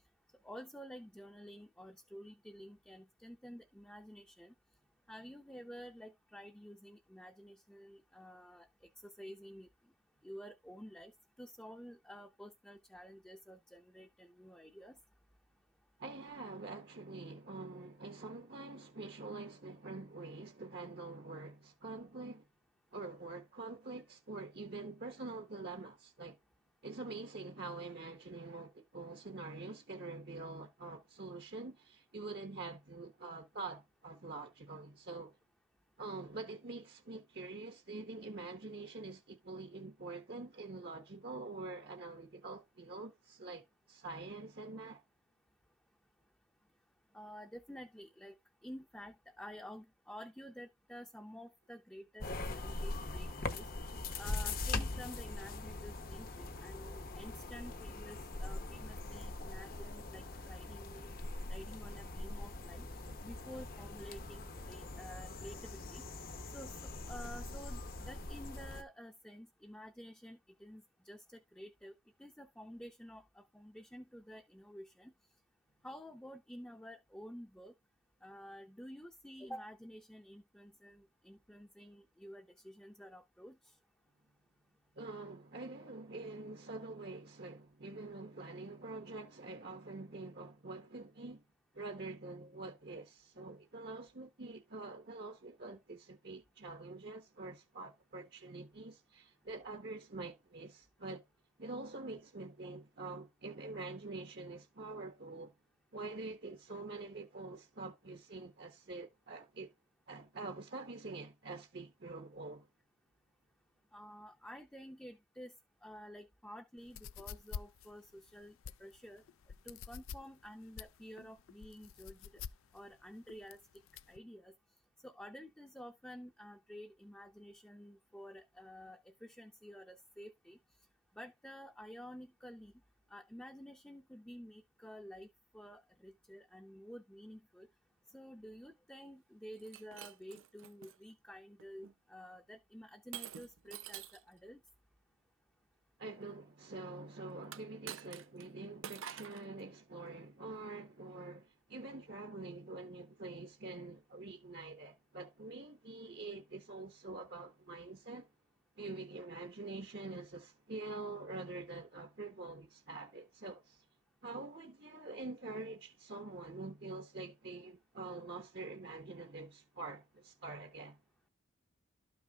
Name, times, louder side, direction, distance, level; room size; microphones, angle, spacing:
voice 1, 0.4-4.5 5.1-8.7 9.0-9.7 10.2-15.0 47.1-48.4 48.6-53.7 54.1-61.1 61.5-62.9 63.2-71.9 72.2-75.1 75.8-77.7 78.2-83.7 113.9-115.5 115.8-119.2 119.6-122.4 122.7-123.6 124.1-124.5 125.0-130.6 131.1-132.7 133.1-137.7 138.1-144.6, equal, 5° left, 0.6 m, -51 dB
voice 2, 16.0-22.5 22.9-26.4 26.8-35.4 36.0-45.0 85.0-91.4 91.7-101.2 101.6-105.5 105.9-109.7 110.1-112.7 146.0-158.3 158.8-163.8 164.2-171.0, right 3 dB, 50° right, 0.9 m, -46 dB
sound 1, 52.2-68.8, left 2 dB, 45° left, 0.8 m, -42 dB
sound 2, 116.8-124.2, left 6 dB, 85° left, 0.4 m, -48 dB
Shatter, 139.6-141.0 141.6-141.9 143.1-144.3 147.4-148.5 148.8-149.5, right 10 dB, 75° right, 0.5 m, -47 dB
12.5 x 5.6 x 2.4 m
head